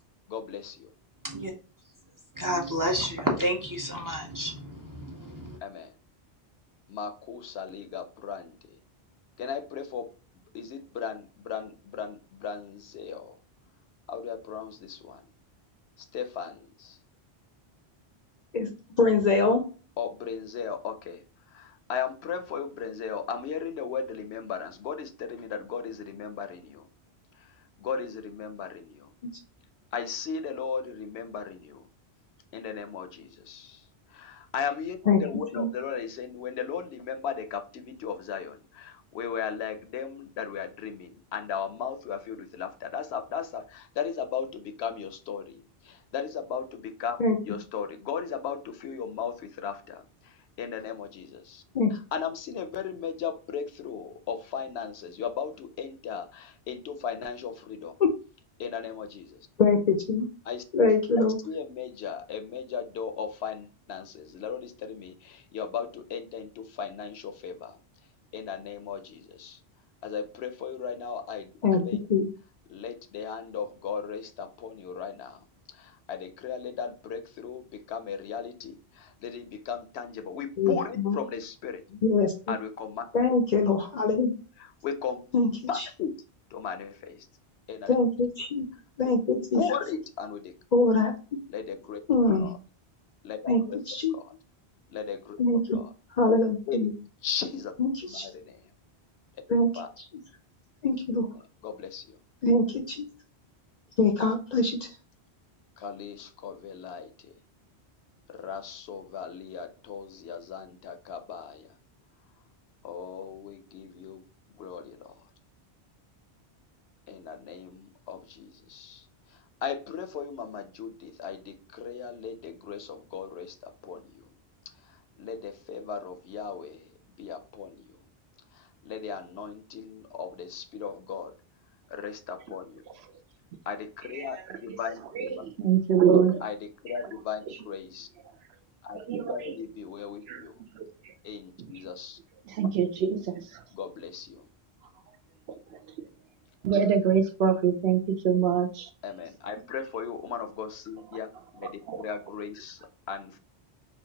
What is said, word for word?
God bless you. Yeah. God bless you. Thank you so much. Amen. Makusa Liga Brande. Can I pray for, is it Bran, Bran, Bran, Branzeo? How do I pronounce this one? Stephans. It's Branzeo. Oh, Branzeo. Okay. I am praying for you, Branzeo. I'm hearing the word remembrance. God is telling me that God is remembering you. God is remembering you. I see the Lord remembering you in the name of Jesus. I am hearing the word of the Lord is saying, when the Lord remembered the captivity of Zion, we were like them that were dreaming, and our mouths were filled with laughter. That's a, that's a, that is about to become your story. That is about to become mm-hmm. your story. God is about to fill your mouth with laughter in the name of Jesus. Mm-hmm. And I'm seeing a very major breakthrough of finances. You're about to enter into financial freedom in the name of Jesus. Thank you. I see, Thank you. I see a major, a major door of finances. The Lord is telling me you're about to enter into financial favor in the name of Jesus. As I pray for you right now, I declare, let the hand of God rest upon you right now. I declare, let that breakthrough become a reality. Let it become tangible. We pour it from the Spirit, yes. and we command. Thank you, Lord. We command it to manifest. In Thank you, Jesus. Thank you, Jesus. Pour it and we declare. Let the grace of God. Let the grace of God. Let the grace of God. Hallelujah. In Jesus' mighty name. Thank you, Jesus. Thank you, Lord. God bless you. Thank you, Jesus. May God bless you too. Kalish Kovelaite. Rasovalia Tozia Zanta Kabaya. Oh, we give you glory, Lord. In the name of Jesus. I pray for you, Mama Judith. I declare, let the grace of God rest upon you. Let the favor of Yahweh be upon you. Let the anointing of the Spirit of God rest upon you. I declare divine favor. I declare divine grace. I declare to be well with you. In Jesus. Thank you, Jesus. God bless you. May the grace, Prophet. Thank you so much. Amen. I pray for you, woman of God, Cynthia. May the prayer grace and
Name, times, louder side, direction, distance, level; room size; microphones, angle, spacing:
voice 1, 0.3-0.9 5.6-6.0 6.9-8.8 9.4-10.1 10.5-13.4 14.1-15.2 16.0-17.0 20.0-21.2 21.5-26.9 27.3-29.1 29.9-31.9 32.5-47.2 47.4-51.6 51.9-57.9 58.6-59.5 60.4-67.8 68.3-69.6 70.0-72.0 72.7-75.4 75.7-81.8 82.5-83.0 84.6-85.4 85.7-86.2 86.5-87.3 87.7-88.0 89.0-89.1 89.5-90.6 91.5-92.0 92.4-92.6 93.2-93.4 93.7-93.8 94.1-94.3 94.9-95.9 96.7-97.7 98.1-98.7 99.7-99.9 101.6-102.2 105.8-107.3 108.3-111.7 112.8-114.2 114.6-115.2 117.1-124.3 124.8-128.0 128.5-131.3 131.9-132.8 133.7-135.0 135.4-135.5 136.4-138.1 138.8-139.0 139.2-140.5 141.2-142.2 143.7-144.5 149.0-153.4, left 7 dB, 75° left, 0.8 m, -36 dB
voice 2, 2.3-5.6, equal, 25° right, 0.5 m, -30 dB
voice 3, 19.0-19.6 35.1-35.2 35.5-35.7 47.2-47.4 51.7-51.9 58.0-58.1 59.6-60.3 60.7-61.4 71.6-71.8 72.1-72.3 80.6-81.2 82.0-82.5 83.1-84.3 85.3-85.5 87.9-88.7 89.0-89.6 90.7-91.1 92.1-92.5 93.4-94.2 95.4-95.8 96.2-96.9 97.8-98.3 99.5-99.7 100.8-101.3 102.4-103.1 104.0-104.8, left 3 dB, 55° left, 0.5 m, -23 dB
voice 4, 135.2-136.4 139.0-139.5 140.3-140.4 140.8-140.9 142.5-143.4 146.6-148.9 151.9-152.0, right 7 dB, 75° right, 0.8 m, -24 dB
4.4 x 2.4 x 2.8 m
omnidirectional pair, 1.1 m